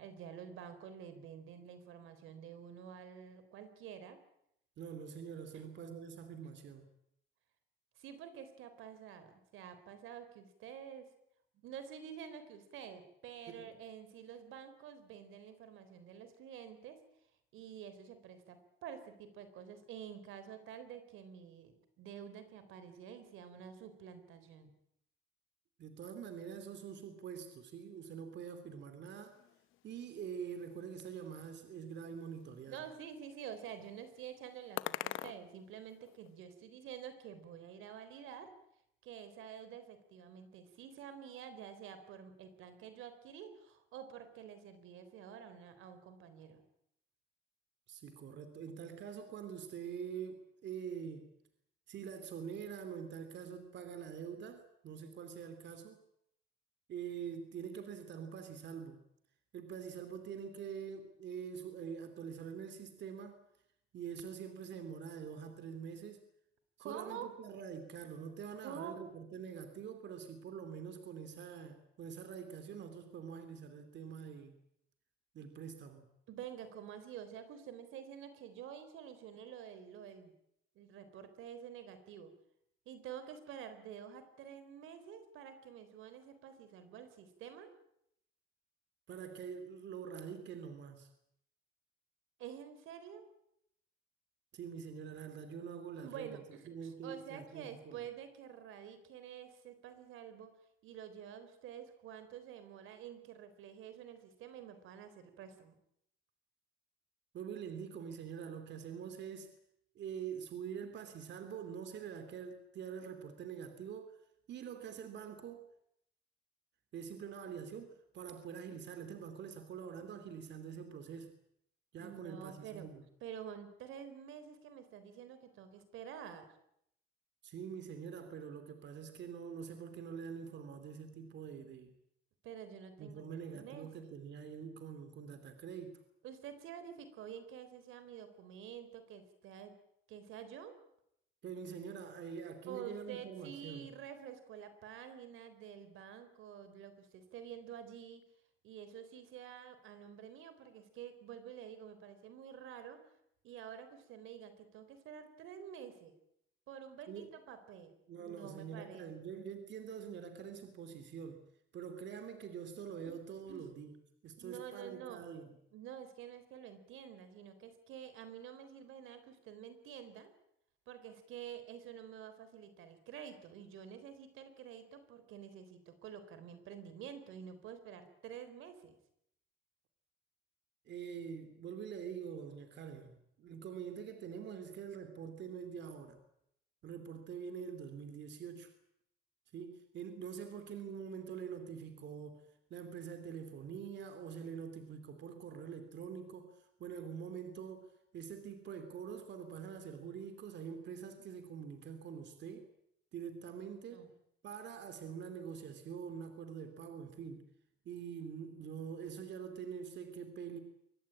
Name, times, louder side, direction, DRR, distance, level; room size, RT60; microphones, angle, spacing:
voice 1, 0.0-4.2 5.5-5.7 8.0-11.1 11.6-17.0 17.5-24.7 32.7-38.5 39.0-46.6 66.8-67.3 68.6-69.1 76.3-80.3 80.8-82.3 82.9-87.7 92.4-93.2 96.0-100.5 100.8-105.7 122.0-122.9 123.2-126.5 132.4-133.2 133.5-134.1 136.2-139.8 140.1-140.7 142.7-148.2 148.6-153.0 153.4-156.1 156.7-159.1 163.0-163.1 163.5-163.7 164.4-165.3 165.7-170.3 170.9-179.0 203.9-204.1, right 9 dB, 85° right, 11 dB, 3.7 m, -49 dB
voice 2, 4.8-6.9 13.5-13.8 25.8-29.4 29.8-32.8 47.9-51.3 51.9-56.0 56.9-59.0 59.5-63.4 63.9-66.2 66.8-74.6 75.3-76.0 89.1-91.1 94.5-98.0 107.3-109.5 109.9-114.2 114.5-115.7 116.9-121.3 121.9-123.0 127.4-131.9 133.0-136.0 141.4-143.9 157.1-157.3 158.1-161.4 161.7-163.9 164.2-165.5 180.9-186.2 186.8-188.7 189.5-192.4 192.7-202.7 203.1-204.1 204.4-207.5 207.8-210.6, right 7 dB, 60° right, 9 dB, 2.8 m, -45 dB
sound 1, 29.1-36.4, left 15 dB, 85° left, 0.9 m, -48 dB
24.0 x 19.5 x 8.8 m, 0.74 s
cardioid pair, 125°, 20 cm